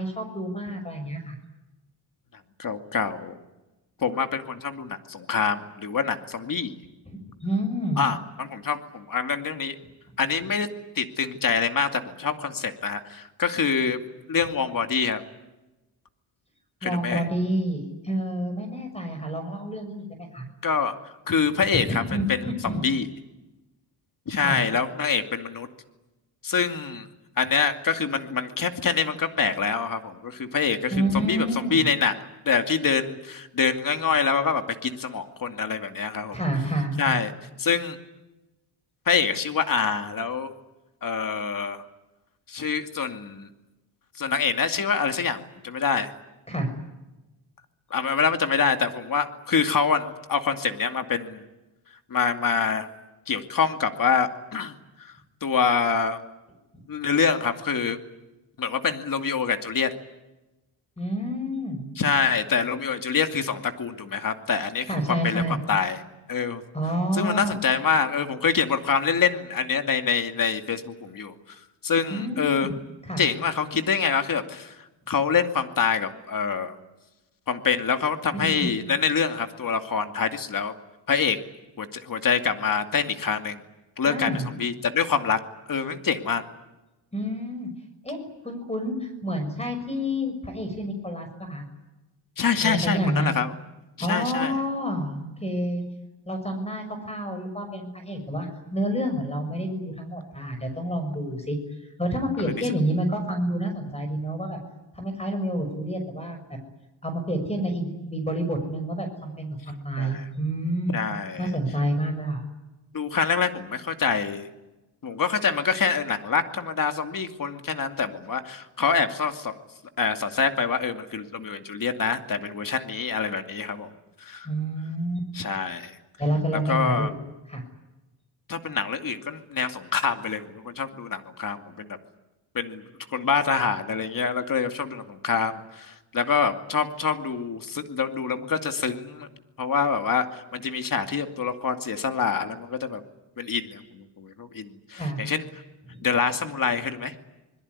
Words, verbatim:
ชอบดูมากอะไรอย่างเงี้ยค่ะหนังเก่าๆผมมาเป็นคนชอบดูหนังสงครามหรือว่าหนังซอมบี้อืมอ่ามันผมชอบผมอ่านเรื่องเรื่องนี้อันนี้ไม่ได้ติดตึงใจอะไรมากแต่ผมชอบคอนเซ็ปต์นะฮะก็คือเรื่องวอร์มบอดี้ครับเคยดูไหมเอ่ย วอร์มบอดี้เออไม่แน่ใจอะค่ะลองเล่าเรื่องนี้ได้ไหมคะก็คือพระเอกครับเป็นเป็นซอมบี้ใช่แล้ค่ะวนางเอกเป็นมนุษย์ซึ่งอันเนี้ยก็คือมันมันแค่แค่นี้มันก็แปลกแล้วครับผมก็คือพระเอกก็อืคือซอมบี้แบบซอมบี้ในมหนังแต่ที่เดินเดินง่อยๆแล้วก็แบบไปกินสมองคนอะไรแบบเนี้ยครับผมค่ะค่ะใช่ซึ่งพระเอกชื่อว่าอาแล้วเอ่อชื่อส่วนส่วนนางเอกนะชื่อว่าอะไรสักอย่างผมจะไม่ได้ ค่ะอ่ามันไม่ได้มันจะไม่ได้แต่ผมว่าคือเขาอะเอาคอนเซปต์เนี้ยมาเป็นมามาเกี่ยวข้องกับว่าตัวในเรื่องครับคือเหมือนว่าเป็นโรมิโอกับจูเลียตอืมใช่แต่โรมิโอกับจูเลียตคือสองตระกูลถูกไหมครับแต่อันนี้ค่ะคือความเป็นใช่ใช่และความตายเอออ๋อซึ่งมันน่าสนใจมากเออผมเคยเขียนบทความเล่นๆอันเนี้ยในในใน เฟซบุ๊ก ผมอยู่ซึ่งอืเออมค่ะเจ๋งมากเขาคิดได้ไงวะคือแบบเขาเล่นความตายกับเอ่อ ความเป็นแล้วเขาทำให้ในในเรื่องครับตัวละครท้ายที่สุดแล้วพระเอกหัวใจหัวใจกลับมาเต้นอีกครั้งหนึ่งเลิกอ่ากลายเป็นซอมบี้แต่ด้วยความรักเออมันเจ๋งมากอืมเอ๊ะคุ้นๆเหมือนใช่ที่พระเอกชื่อนิโคลัสป่ะคะใช่ใช่อะไรสัใช่กอย่างเนาะคนนั้นแหละครับอ๋อใช่ใช่โอเคเราจำได้คร่าวๆว่าเป็นพระเอกแต่ว่าเนื้อเรื่องเหมือนเราไม่ได้ดูทั้งหมดอ่ะเดี๋ยวต้องลองดูสิเออถ้ามาเปรียบเทียบเรื่องนี้สนุกอย่างนี้มันก็ฟังดูน่าสนใจดีเนาะว่าแบบทำให้คล้ายโรมิโอกับจูเลียตแต่ว่าแบบเอามาเปรียบเทียบในอีกอีกบริบทหนึ่งว่าแบบความเป็นกับความตายใช่อืมใช่น่าสนใจมากเลยค่ะดูครั้งแรกๆผมไม่เข้าใจผมก็เข้าใจมันก็แค่หนังรักธรรมดาซอมบี้คนแค่นั้นแต่ผมว่าเขาแอบสอดสอดเอ่อสอดแทรกไปว่าเออมันคือโรมิโอและจูเลียตนะแต่เป็นเวอร์ชันนี้อะไรแบบนี้ครับผมอืมใช่เดี๋ยวเราจะลแล้วก็ องไปหาดูค่ะ ถ้าเป็นหนังเรื่องอื่นก็แนวสงครามไปเลยผมเป็นคนชอบดูหนังสงครามผมเป็นแบบเป็นคนบ้าทหารอะไรเงี้ยแล้วก็เลยชอบดูหนังสงครามแล้วก็ชอบชอบดูซึ้งแล้วดูแล้วมันก็จะซึ้งเพราะว่าแบบว่ามันจะมีฉากที่แบบตัวละครเสียสละแล้วมันก็จะแบบเป็นอินเนี่ยผมผมเป็นพวกอินอย่างเช่น ค่ะ The Last Samurai เคยดูไหม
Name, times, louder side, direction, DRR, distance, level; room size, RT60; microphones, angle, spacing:
voice 1, 0.0-1.4 7.1-8.0 16.8-20.5 21.7-22.8 24.4-24.6 30.9-31.8 36.3-37.2 46.5-46.7 56.7-56.8 61.0-61.9 64.9-65.6 66.7-67.5 72.1-72.7 73.0-73.2 78.3-78.7 84.1-84.5 87.1-87.7 88.0-88.2 88.4-91.6 92.6-93.3 94.0-95.8 96.3-101.6 102.0-104.6 104.9-106.4 107.0-110.9 111.4-112.4 124.4-125.3 126.2-127.2 127.5-127.6 145.0-145.2 145.9-146.0, equal, 15° left, 7 dB, 6.4 m, -28 dB
voice 2, 2.6-3.3 4.0-6.7 8.0-9.8 10.2-10.7 11.0-14.0 14.3-15.2 16.8-17.2 20.6-22.0 22.3-23.1 24.3-25.7 26.4-27.1 27.4-36.4 37.0-37.3 37.6-38.0 39.1-40.5 41.0-41.8 42.5-43.5 44.2-46.1 47.9-51.5 52.1-52.9 53.3-54.7 55.0-55.1 55.4-56.2 56.9-58.0 58.6-59.9 62.0-65.4 65.7-66.0 66.3-66.6 67.1-71.3 71.8-72.7 73.2-74.8 75.1-76.7 77.5-80.7 81.1-81.4 81.8-83.6 84.0-85.4 85.7-86.4 92.4-93.5 94.0-94.6 102.4-102.7 110.0-110.3 110.9-111.5 112.9-114.5 115.0-119.5 120.0-123.9 124.2-124.5 125.3-126.0 126.5-127.1 128.5-132.0 132.5-132.8 133.1-139.3 139.6-143.0 143.4-145.4 146.0-147.1, left 6 dB, 45° left, 8 dB, 2.5 m, -25 dB
26.5 x 21.5 x 9.8 m, 1.0 s
cardioid pair, 95°, 45 cm